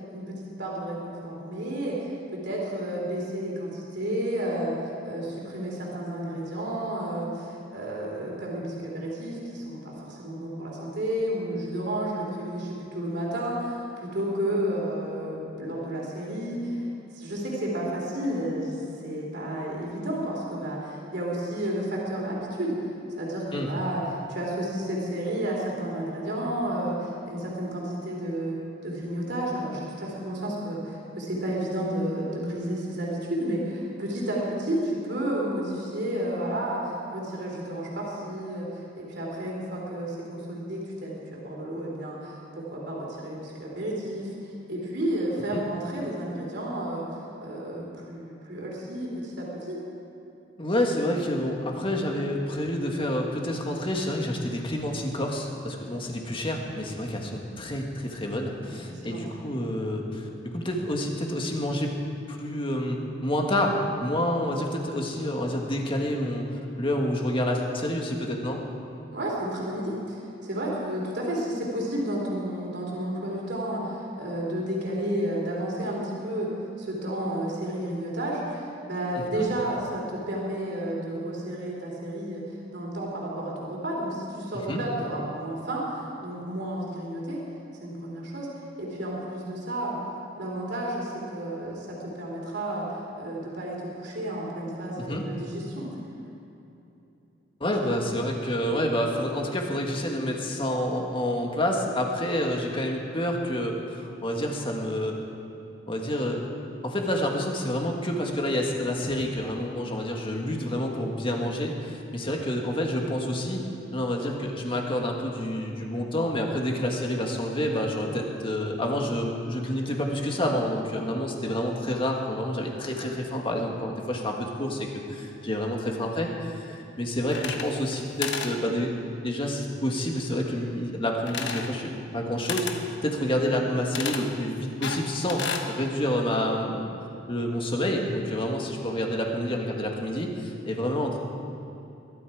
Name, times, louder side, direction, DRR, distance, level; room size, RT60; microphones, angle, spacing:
voice 1, 0.0-16.9 17.1-44.3 44.7-47.0 47.4-49.8 58.8-59.2 69.1-76.5 76.8-82.4 82.7-87.4 87.8-88.5 88.8-90.0 90.4-92.9 93.2-95.9, right 1 dB, 65° right, -3 dB, 3.1 m, -31 dB
voice 2, 50.6-61.9 62.3-68.6 79.1-79.5 84.7-84.8 95.0-95.3 97.6-105.2 105.9-106.5 106.8-113.6 113.9-128.9 129.2-136.9 137.3-141.2, left 1 dB, 30° left, 1 dB, 1.8 m, -28 dB
sound 1, 127.3-128.5 131.3-131.7 132.5-132.8 133.9-134.2 134.8-135.7, left 6 dB, 65° left, 1.2 m, -31 dB
21.5 x 12.5 x 4.8 m, 2.8 s
head